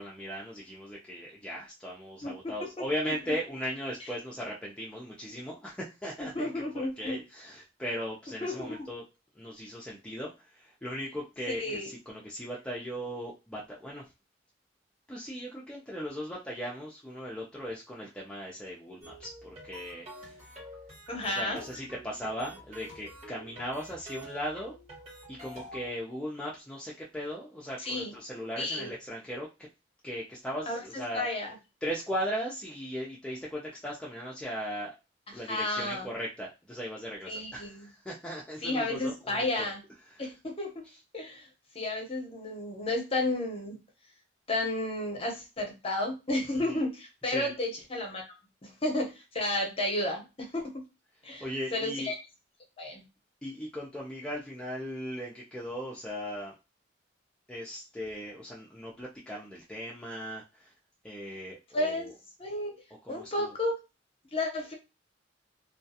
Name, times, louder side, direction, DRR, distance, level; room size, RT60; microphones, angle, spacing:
voice 1, 0.0-6.6 7.0-9.0 9.4-14.0 15.1-20.5 21.3-24.8 25.3-29.5 30.0-31.2 31.8-34.9 35.3-39.7 40.1-40.2 46.7-46.8 47.2-47.5 51.4-52.1 53.4-56.5 57.5-60.7 61.0-62.1 63.0-63.5, equal, 5° left, -5 dB, 0.4 m, -38 dB
voice 2, 2.2-2.5 3.1-3.2 6.3-7.2 8.4-8.8 11.6-11.9 21.1-21.6 27.8-28.1 28.6-28.9 30.7-31.5 35.5-36.1 37.3-37.9 38.6-39.8 40.2-40.8 41.1-41.5 41.7-43.8 44.5-48.2 48.6-50.8 51.2-51.4 51.7-52.2 52.8-53.0 61.7-62.1 62.4-62.7 63.1-63.7 64.3-64.7, left 2 dB, 30° left, 1 dB, 0.8 m, -32 dB
sound 1, 19.0-25.9, equal, 35° right, 1.2 m, -48 dB
2.3 x 2.2 x 2.7 m, 0.27 s
head